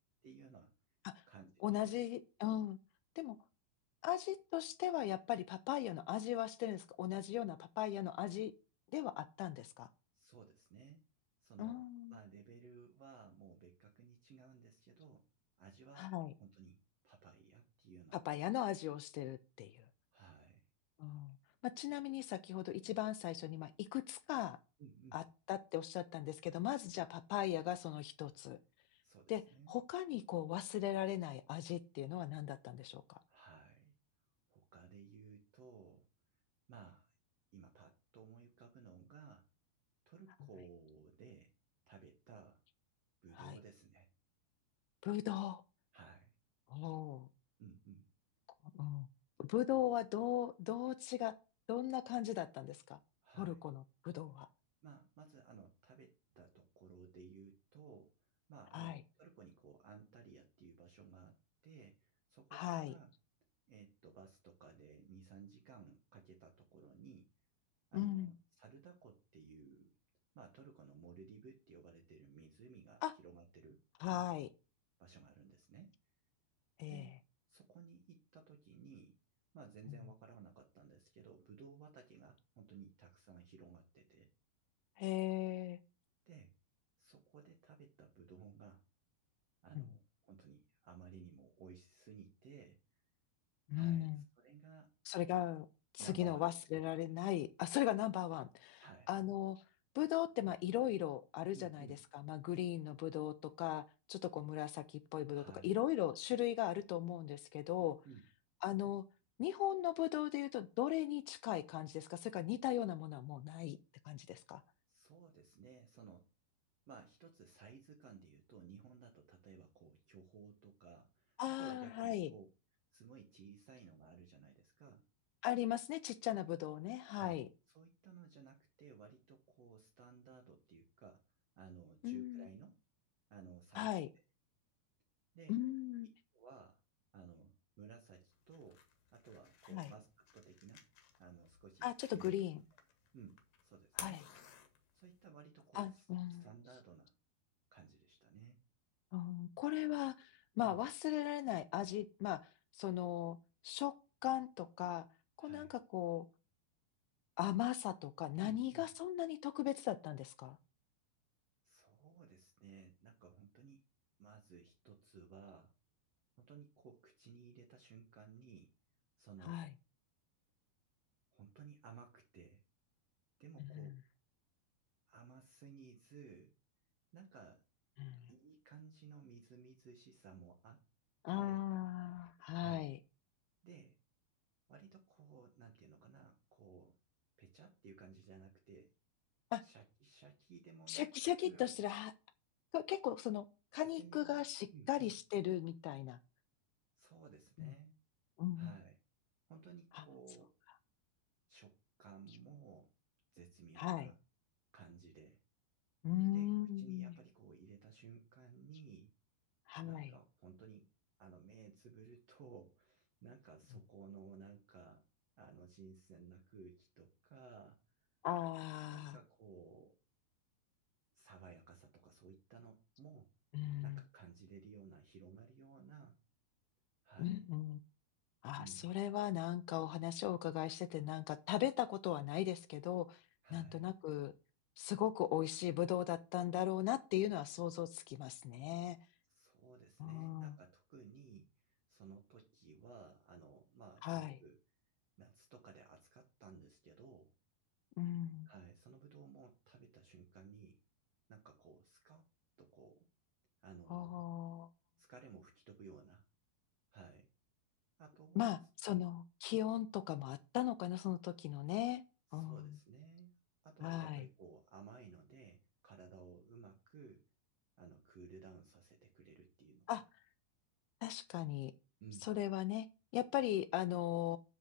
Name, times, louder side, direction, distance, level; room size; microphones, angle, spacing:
voice 1, 0.2-0.7 1.3-2.0 10.1-11.0 11.4-15.2 15.6-16.1 16.4-16.8 17.0-18.2 20.1-20.7 24.8-25.2 29.0-29.8 33.3-33.9 34.5-36.1 36.7-37.1 37.5-39.4 40.1-41.5 41.9-42.6 43.2-44.1 45.9-46.3 47.6-48.1 53.2-53.6 54.8-58.1 58.5-61.4 61.6-63.1 63.7-67.3 67.9-69.9 70.3-73.8 74.1-74.3 75.0-75.9 76.9-77.2 77.5-79.2 79.5-84.3 86.3-86.5 87.0-88.8 89.6-92.8 93.7-94.9 96.0-96.6 98.8-99.1 101.5-102.0 105.3-105.7 108.0-108.2 114.9-116.3 116.9-122.5 122.9-125.0 127.1-127.4 127.7-131.2 131.6-132.7 133.3-133.9 135.3-135.6 136.3-136.8 137.1-138.8 139.1-140.9 141.2-142.3 143.1-144.2 144.9-147.1 147.7-148.6 150.6-150.8 155.4-155.7 158.4-158.9 161.6-163.8 164.2-165.7 166.4-168.7 169.2-169.7 171.3-172.6 173.4-173.9 175.1-176.5 177.1-177.6 178.3-180.8 181.3-181.6 182.5-182.9 183.6-184.0 184.7-187.0 187.4-188.9 189.6-191.1 191.4-191.7 193.8-194.4 194.7-195.1 197.0-198.0 198.6-199.0 199.5-200.5 201.5-201.7 202.0-202.9 203.3-204.2 204.7-205.4 206.3-206.5 206.8-209.1 209.8-210.9 211.2-215.0 215.4-217.8 218.8-219.9 221.1-223.3 223.8-226.2 227.0-227.4 228.5-229.0 233.4-233.9 239.3-244.6 245.2-247.3 248.5-250.8 251.3-252.2 252.6-253.1 253.6-254.4 255.0-256.2 256.9-257.3 258.0-259.0 262.3-263.3 263.6-267.2 267.8-270.0 272.0-272.3, right 6 dB, 90° right, 1.4 m, -58 dB
voice 2, 1.6-2.8 3.2-3.4 4.0-8.5 8.9-9.9 11.6-12.2 16.0-16.3 18.3-19.7 21.0-21.4 21.6-24.6 25.1-28.6 29.3-29.4 29.7-33.2 43.4-43.6 45.0-45.6 46.7-47.3 48.7-49.1 49.4-51.3 51.7-53.0 53.4-54.5 58.7-59.0 62.5-62.9 67.9-68.3 73.0-73.1 74.0-74.5 76.8-77.0 85.0-85.8 89.8-89.9 93.7-94.2 95.1-95.7 95.9-99.6 100.0-101.9 102.1-103.8 104.1-108.0 108.6-109.0 109.4-113.8 114.1-114.6 121.4-122.3 125.4-127.5 132.0-132.5 133.8-134.1 135.5-136.1 139.7-139.9 141.8-142.6 144.0-144.2 145.8-146.5 149.1-150.3 150.6-152.4 152.7-153.4 153.6-153.9 154.2-155.1 155.4-156.3 157.4-160.6 169.5-169.7 173.6-173.9 178.0-178.2 181.2-183.0 189.5-189.6 190.9-192.1 192.7-193.5 193.7-196.2 197.6-197.7 198.4-198.7 199.9-200.0 203.8-204.1 206.0-207.2 209.7-210.1 218.2-219.2 223.5-224.0 227.2-227.8 228.4-233.2 233.5-234.3 234.8-239.0 240.0-240.6 244.0-244.3 248.0-248.5 253.9-254.7 258.4-262.0 262.3-262.8 263.8-264.3 269.9-270.0 271.0-271.7 272.2-272.9 273.1-274.4, left 14 dB, 80° left, 2.4 m, -38 dB
sound 1, 138.3-145.3, left 9 dB, 65° left, 2.6 m, -55 dB
10.0 x 3.7 x 6.6 m
omnidirectional pair, 4.7 m